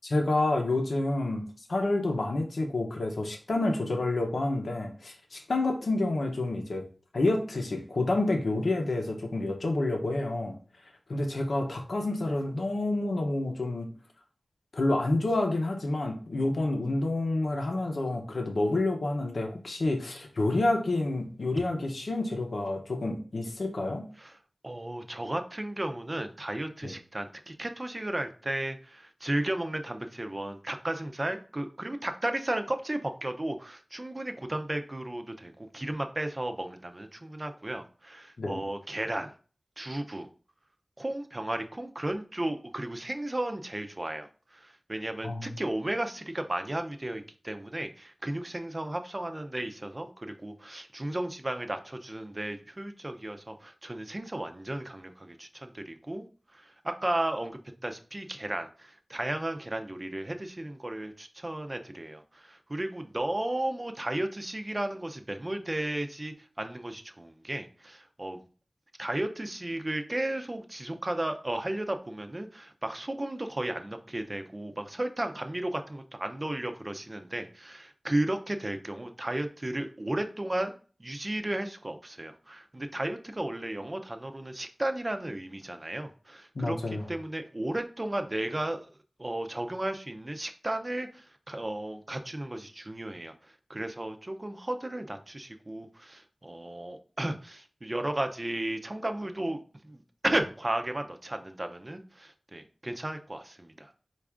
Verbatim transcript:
제가 요즘 살을 도 많이 찌고 그래서 식단을 조절하려고 하는데 식단 같은 경우에 좀 이제 다이어트식 고단백 요리에 대해서 조금 여쭤보려고 해요. 근데 제가 닭가슴살은 너무너무 좀 별로 안 좋아하긴 하지만 요번 운동을 하면서 그래도 먹으려고 하는데 혹시 요리하긴 요리하기 쉬운 재료가 조금 있을까요? 어, 저 같은 경우는 다이어트 네. 식단, 특히 케토식을 할 때 즐겨 먹는 단백질 원, 닭가슴살, 그, 그리고 닭다리살은 껍질 벗겨도 충분히 고단백으로도 되고 기름만 빼서 먹는다면 충분하고요. 네. 어, 계란, 두부, 콩, 병아리 콩, 그런 쪽, 그리고 생선 제일 좋아해요. 왜냐하면 아, 특히 오메가삼이 많이 함유되어 있기 때문에 근육 생성 합성하는 데 있어서 그리고 중성 지방을 낮춰주는 데 효율적이어서 저는 생선 완전 강력하게 추천드리고 아까 언급했다시피 계란, 다양한 계란 요리를 해 드시는 거를 추천해 드려요. 그리고 너무 다이어트식이라는 것이 매몰되지 않는 것이 좋은 게 어, 다이어트식을 계속 지속하다 어, 하려다 보면은 막 소금도 거의 안 넣게 되고 막 설탕, 감미료 같은 것도 안 넣으려 그러시는데 그렇게 될 경우 다이어트를 오랫동안 유지를 할 수가 없어요. 근데 다이어트가 원래 영어 단어로는 식단이라는 의미잖아요. 그렇기 맞아요. 때문에 오랫동안 내가 어, 적용할 수 있는 식단을 가- 어, 갖추는 것이 중요해요. 그래서 조금 허들을 낮추시고 어, 여러 가지 첨가물도 과하게만 넣지 않는다면은 네, 괜찮을 것 같습니다.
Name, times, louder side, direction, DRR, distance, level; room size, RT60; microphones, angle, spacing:
voice 1, 0.0-6.8 7.1-10.5 11.1-13.9 14.7-24.1 26.8-26.9 38.4-38.6 45.2-45.6 86.5-87.1, left 2 dB, 80° left, 3 dB, 0.7 m, -29 dB
voice 2, 24.6-39.3 39.8-40.3 41.0-56.3 56.5-68.4 69.0-80.7 81.0-88.9 89.2-103.9, right 1 dB, 35° right, 7 dB, 0.5 m, -34 dB
4.6 x 2.5 x 3.5 m, 0.39 s
wide cardioid pair, 55°, 0 cm